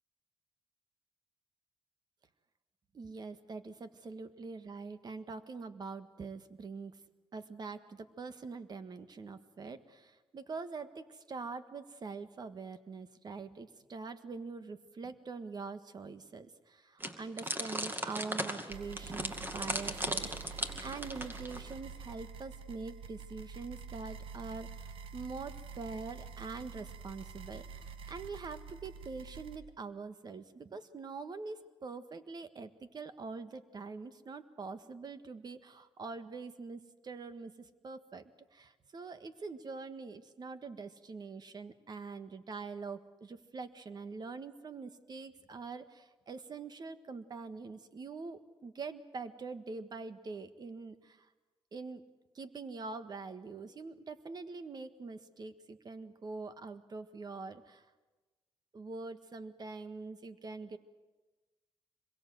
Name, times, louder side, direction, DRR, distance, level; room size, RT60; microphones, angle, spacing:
voice 1, 2.9-7.0 7.3-51.3 51.7-52.0 52.3-57.8 58.7-60.8, right 4 dB, 50° right, 10 dB, 1.5 m, -44 dB
sound 1, 17.0-21.7, right 1 dB, 25° right, 2.3 m, -37 dB
sound 2, 18.7-29.6, right 6 dB, 85° right, 1.8 m, -47 dB
25.5 x 22.5 x 7.8 m, 1.2 s
cardioid pair, 85°, 9 cm